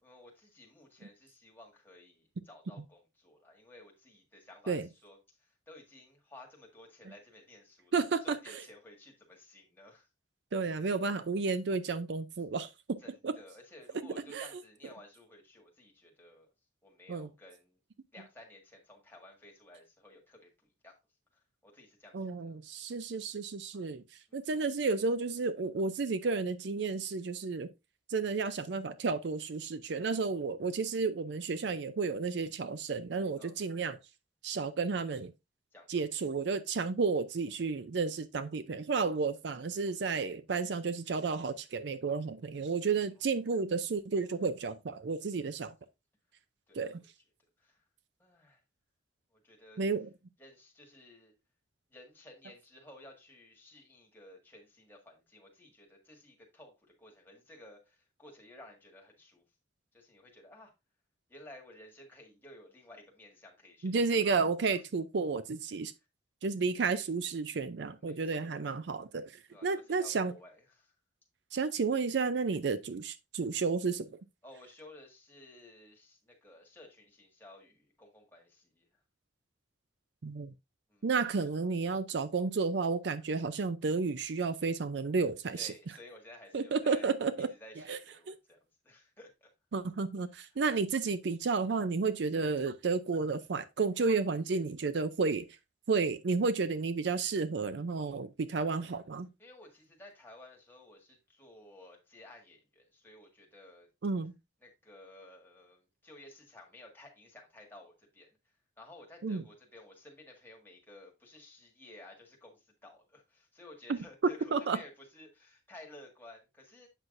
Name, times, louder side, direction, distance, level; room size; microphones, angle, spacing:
voice 1, 0.0-10.1 13.0-16.5 16.8-17.8 18.1-20.5 20.8-20.9 21.6-22.6 24.3-24.5 33.4-33.6 35.7-36.2 45.3-45.4 46.7-46.8 47.6-47.8 48.2-48.6 49.3-49.8 50.4-51.3 51.9-56.7 57.0-59.4 59.9-60.7 61.3-63.9 64.7-64.8 68.0-68.6 69.5-70.9 74.4-78.9 80.9-81.1 85.5-88.6 88.8-89.5 99.4-103.9 104.6-108.3 108.8-116.9, left 1 dB, 10° left, 1.8 m, -55 dB
voice 2, 7.9-8.4 10.5-13.0 13.2-13.3 14.0-14.5 17.1-17.3 22.1-24.0 24.3-27.7 28.1-34.0 34.4-35.3 35.9-45.7 46.7-47.0 49.8-50.1 63.8-65.9 66.4-69.3 69.6-70.3 71.5-74.1 80.2-80.5 81.0-85.7 86.5-87.5 87.9-88.0 89.7-95.5 95.9-99.3 104.0-104.3 109.2-109.4 113.9-114.0 114.2-114.8, right 4 dB, 65° right, 0.5 m, -32 dB
8.0 x 5.9 x 2.6 m
head